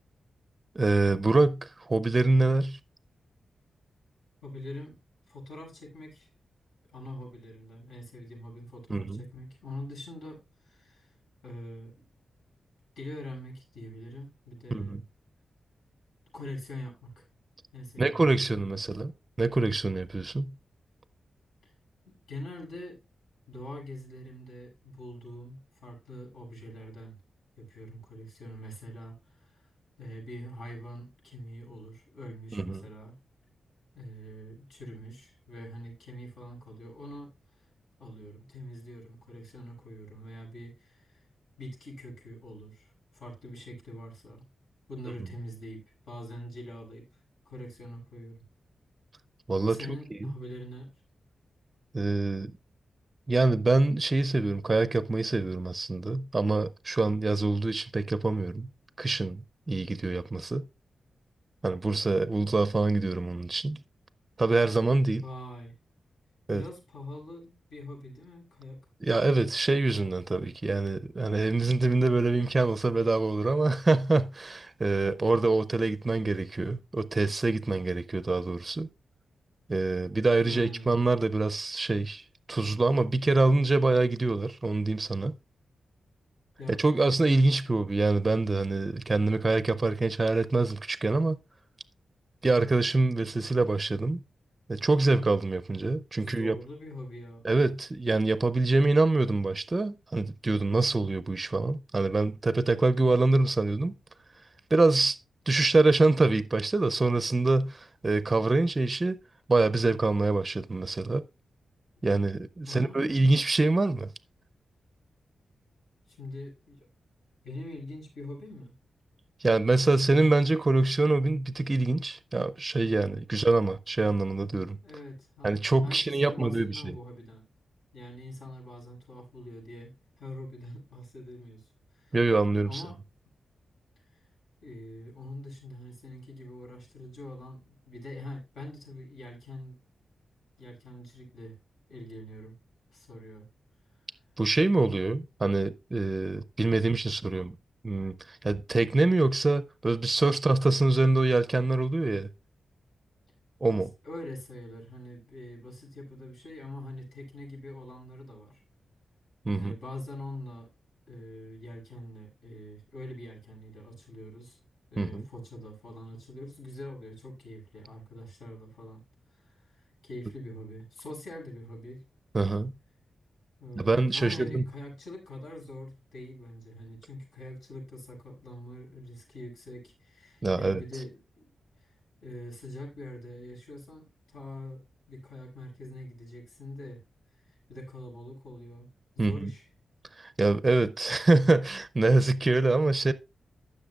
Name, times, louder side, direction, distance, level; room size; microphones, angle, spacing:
voice 1, 0.7-2.8 8.9-9.2 14.7-15.0 18.0-19.1 19.4-20.6 32.5-32.8 49.5-50.3 51.9-52.5 53.3-58.7 59.0-60.7 61.6-63.8 64.4-65.2 66.5-66.6 69.0-78.9 79.7-82.2 82.5-85.4 86.8-91.4 92.4-94.2 94.7-96.5 97.4-103.9 104.7-105.2 105.5-109.2 109.5-111.2 112.0-114.1 119.4-124.8 125.4-126.9 132.1-132.8 144.4-147.5 147.8-152.3 153.6-153.9 159.5-159.7 165.0-165.2 172.3-172.7 173.8-174.6 180.4-180.8 189.2-189.5 190.2-193.1, right 3 dB, 25° right, 0.5 m, -25 dB
voice 2, 4.4-5.0 5.3-6.3 6.9-10.4 10.6-11.1 11.4-12.0 13.0-15.0 16.3-17.2 17.7-18.8 22.0-23.0 23.5-27.1 27.6-29.6 30.0-33.2 33.9-37.3 38.0-41.2 41.6-42.9 43.1-44.4 44.9-47.1 47.4-48.4 49.7-50.9 65.2-65.7 66.5-68.8 80.4-81.0 86.6-86.8 87.6-87.8 93.3-93.4 96.2-97.4 112.7-113.0 116.2-116.9 117.4-118.7 124.8-125.5 125.8-127.4 127.9-131.6 131.9-132.2 132.6-133.0 134.6-139.8 140.6-141.6 141.9-142.5 142.9-143.5 154.0-158.6 159.5-160.7 161.1-164.6 164.9-169.0 169.3-172.0 173.6-181.5 182.2-184.8 185.1-187.0 187.7-188.9 189.1-189.6, left 1 dB, 90° left, 6.6 m, -43 dB
15.0 x 6.6 x 2.3 m
wide cardioid pair, 170°, 0 cm